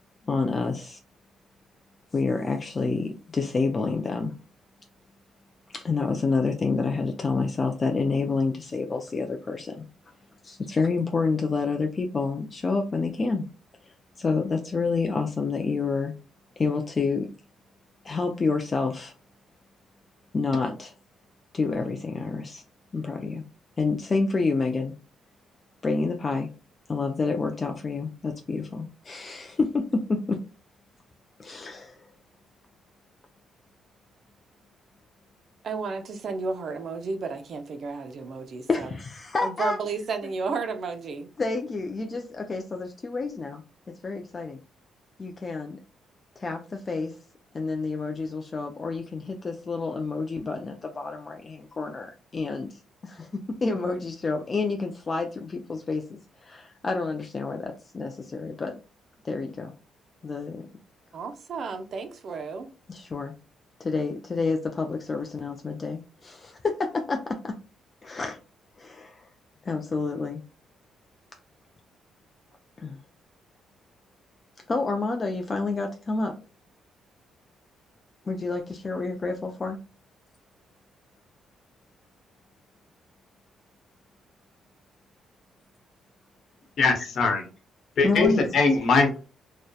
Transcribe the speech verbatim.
on us, we are actually disabling them. And that was another thing that I had to tell myself, that enabling disables the other person. It's very important to let other people show up when they can. So that's really awesome that you were able to help yourself not do everything, Iris. I'm proud of you. And same for you, Megan. Bringing the pie. I love that it worked out for you. That's beautiful. I wanted to send you a heart emoji, but I can't figure out how to do emojis, so I'm verbally sending you a heart emoji. Thank you. You just, okay, so there's two ways now. It's very exciting. You can tap the face and then the emojis will show up, or you can hit this little emoji button at the bottom right hand corner and the emojis show up, and you can slide through people's faces. I don't understand why that's necessary, but there you go. The Awesome. Thanks, Rue. Sure. Today, today is the public service announcement day. Absolutely. Oh, Armando, you finally got to come up. Would you like to share what you're grateful for? Yes, sorry. Thanks to Ang, my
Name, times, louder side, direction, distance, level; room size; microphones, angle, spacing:
voice 1, 0.2-1.0 2.1-4.3 5.7-9.9 10.4-13.4 14.2-16.1 16.6-17.3 18.0-19.1 20.3-20.9 21.5-22.6 22.9-23.4 23.8-24.9 25.8-26.5 26.9-30.4 31.4-32.0 38.7-39.8 41.4-43.6 44.0-44.6 45.2-45.8 46.4-47.2 47.5-58.8 59.2-59.7 60.2-60.7 62.9-63.3 63.8-67.6 68.0-68.4 68.8-69.3 69.6-70.4 72.8-73.0 74.7-76.4 78.3-79.8 88.0-88.4, left 4 dB, 35° left, 0.3 m, -28 dB
voice 2, 35.6-38.9 39.4-41.3 61.1-62.7, right 4 dB, 55° right, 0.4 m, -32 dB
voice 3, 86.8-87.4 88.0-89.3, left 4 dB, 60° left, 0.8 m, -21 dB
2.7 x 2.1 x 2.2 m
cardioid pair, 90°, 0 cm